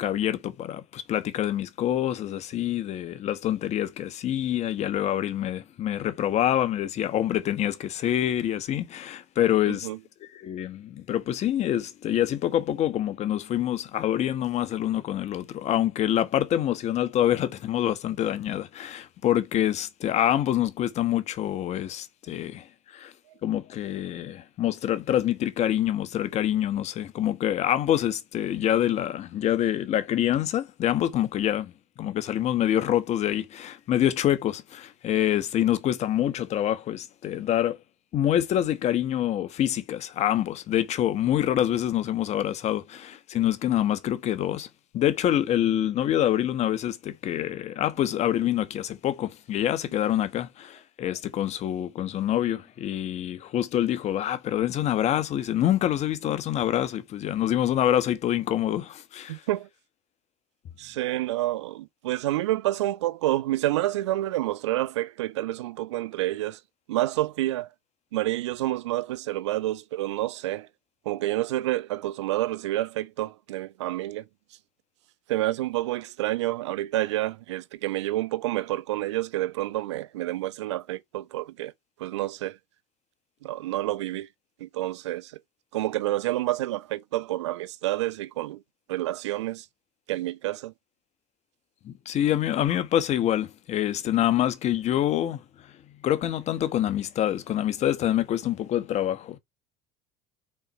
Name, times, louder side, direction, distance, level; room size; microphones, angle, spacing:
voice 1, 0.0-9.9 10.2-22.7 22.9-23.1 23.4-31.7 32.0-37.8 38.1-44.7 44.9-59.4 91.8-95.4 96.0-99.4, left 11 dB, 50° left, 1.3 m, -26 dB
voice 2, 9.7-10.0 59.3-59.7 60.8-66.6 66.9-67.7 68.1-70.7 71.1-74.2 75.3-81.7 82.0-82.6 83.4-84.3 84.6-85.4 85.7-88.6 88.9-89.7 90.1-90.7, right 16 dB, 85° right, 0.7 m, -28 dB
6.0 x 4.4 x 5.5 m
hypercardioid pair, 80°, 14 cm